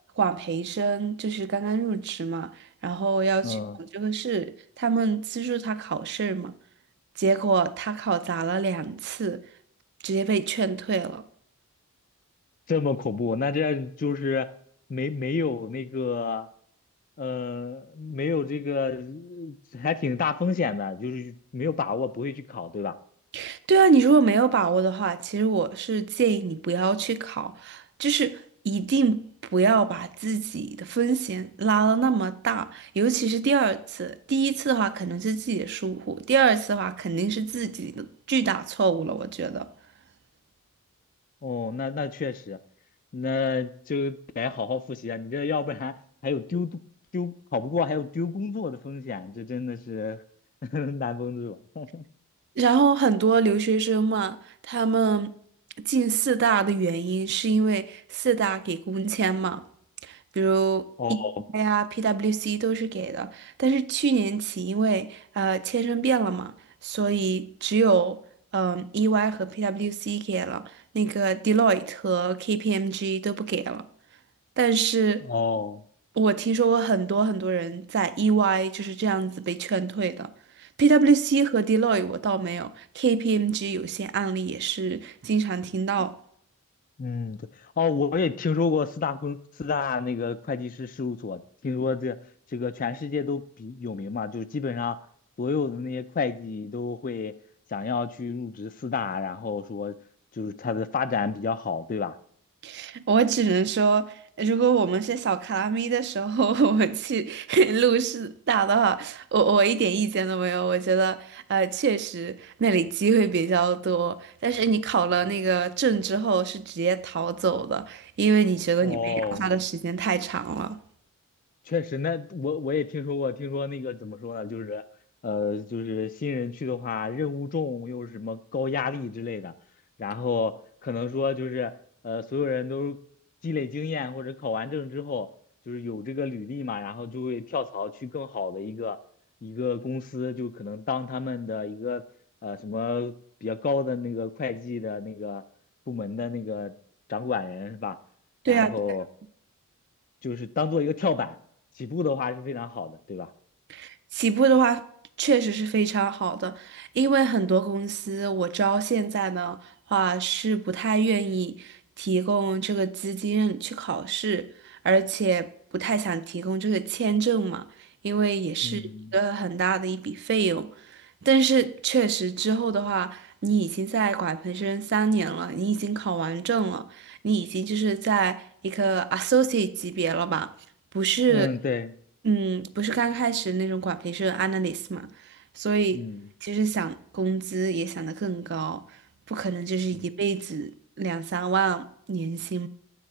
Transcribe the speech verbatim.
管培生，就是刚刚入职嘛，然后要去考嗯，这个试，他们资助他考试嘛，结果他考砸了两次，直接被劝退了。这么恐怖，那这就是没没有那个，呃，没有这个，呃还挺大风险的，就是没有把握不会去考，对吧？对啊，你如果没有把握的话，其实我是建议你不要去考，就是一定不要把自己的风险拉到那么大，尤其是第二次。第一次的话可能是自己的疏忽，第二次的话肯定是自己的巨大错误了，我觉得。哦，那那确实，那就得好好复习啊！你这要不然还有丢丢考不过，还有丢工作的风险，这真的是难绷住。然后很多留学生嘛，他们进四大的原因是因为四大给工签嘛。比如 E 哦，呀、P W C 都是给的，但是去年起因为呃签证变了嘛，所以只有嗯、E Y 和 P W C 给了，那个 Deloitte 和 K P M G 都不给了。但是哦，我听说过很多很多人在 E Y 就是这样子被劝退的，P W C 和 Deloitte 我倒没有，K P M G 有些案例也是经常听到。嗯，对，哦，我也听说过四大公四大那个会计师事务所，听说这这个全世界都比有名嘛，就是基本上所有的那些会计都会想要去入职四大，然后说就是它的发展比较好，对吧？我只能说，如果我们是小卡拉咪的时候，我们去录视大的话，我我一点意见都没有。我觉得，呃，确实那里机会比较多，但是你考了那个证之后是直接逃走的，因为你觉得你被压榨哦，的时间太长了。确实，那我我也听说过，听说那个怎么说呢，就是呃，就是新人去的话，任务重又是什么高压力之类的，然后可能说就是呃，所有人都积累经验或者考完证之后，就是有这个履历嘛，然后就会跳槽去更好的一个一个公司，就可能当他们的一个呃什么比较高的那个会计的那个部门的那个掌管人是吧？然对呀，后就是当做一个跳板。起步的话是非常好的，对吧？起步的话确实是非常好的，因为很多公司我知道现在的话是不太愿意提供这个资金让你去考试，而且不太想提供这个签证嘛，因为也是一嗯，个很大的一笔费用。但是确实之后的话，你已经在管培生三年了，你已经考完证了，你已经就是在一个 associate 级别了吧？不是，嗯，对，嗯，不是刚开始那种管培生 analyst 嘛，所以嗯其实想工资也想得更高，不可能就是一嗯。辈子两三万年薪。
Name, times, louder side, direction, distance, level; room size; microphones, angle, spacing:
voice 1, 0.2-2.5 2.8-6.5 7.2-9.4 10.0-11.2 23.3-29.2 29.5-39.7 52.6-54.4 54.7-55.3 55.9-59.6 60.1-60.9 61.5-66.5 66.8-68.2 68.5-70.7 70.9-73.8 74.6-75.2 76.2-80.3 80.8-86.1 102.6-120.8 148.4-148.7 153.7-154.8 155.2-159.6 159.9-164.5 164.8-165.5 165.7-167.7 168.0-168.8 169.1-170.7 171.2-180.5 180.9-181.5 182.2-185.1 185.6-186.0 186.4-188.8 189.3-192.7, right 5 dB, 50° right, 0.4 m, -24 dB
voice 2, 3.4-3.8 12.7-14.5 14.9-16.5 17.2-23.0 41.4-42.6 43.1-45.9 46.2-46.8 47.1-50.2 50.6-52.0 61.0-61.4 75.2-75.8 87.0-92.2 92.5-95.0 95.4-97.4 97.7-100.0 100.3-102.2 118.8-119.5 121.7-124.8 125.2-129.5 130.0-131.8 132.0-133.0 133.4-135.3 135.7-139.0 139.4-142.0 142.4-143.1 143.4-145.4 145.9-146.7 147.1-148.0 148.5-149.1 150.2-151.4 151.8-153.3 168.6-169.1 181.3-181.9 185.9-186.3 189.9-190.1, left 5 dB, 35° left, 0.4 m, -29 dB
9.1 x 4.1 x 4.7 m
head